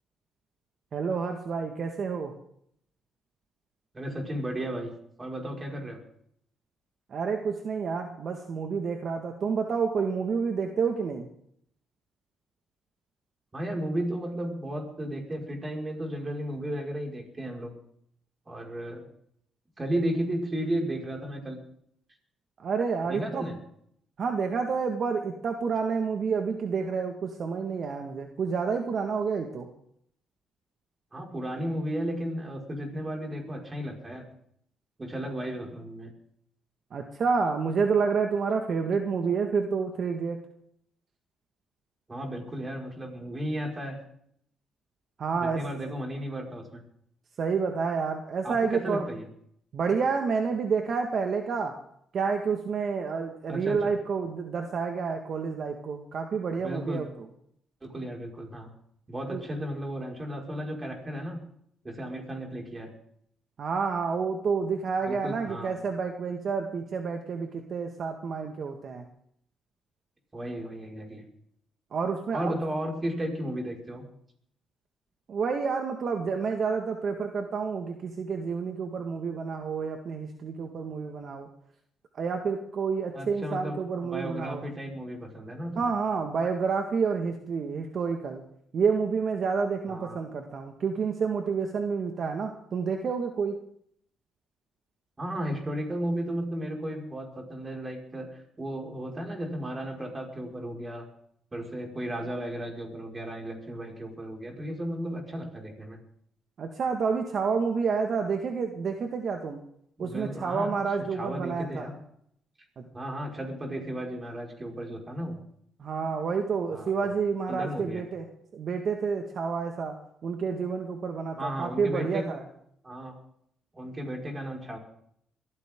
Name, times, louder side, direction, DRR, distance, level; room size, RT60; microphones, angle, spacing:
voice 1, 0.9-2.3 7.1-11.3 22.6-23.4 24.2-29.7 36.9-40.4 45.2-45.6 47.4-49.0 49.7-51.8 52.1-57.1 59.3-59.4 63.6-69.0 71.9-72.5 75.3-81.5 82.1-84.7 85.8-88.4 88.7-93.6 106.6-109.6 110.0-111.9 112.8-112.9 115.8-118.3 118.5-120.0 120.2-122.4, right 5 dB, 55° right, 4 dB, 1.8 m, -29 dB
voice 2, 3.9-4.9 5.2-6.0 13.5-17.7 18.5-19.0 19.8-21.6 23.1-23.5 31.1-34.2 35.0-36.1 42.1-44.0 45.4-46.8 48.4-49.2 53.5-53.8 56.6-57.1 57.8-58.7 59.1-61.4 61.8-62.9 65.1-65.7 70.3-71.2 72.3-74.0 83.1-85.9 89.9-90.2 95.2-98.3 98.6-101.1 101.5-106.0 110.0-110.7 111.1-111.9 112.9-115.4 116.7-117.1 117.5-118.0 121.4-122.3 122.8-123.2 123.7-124.8, right 1 dB, 25° right, 1 dB, 5.4 m, -34 dB
22.0 x 15.0 x 3.8 m, 0.69 s
cardioid pair, 90°, 0 cm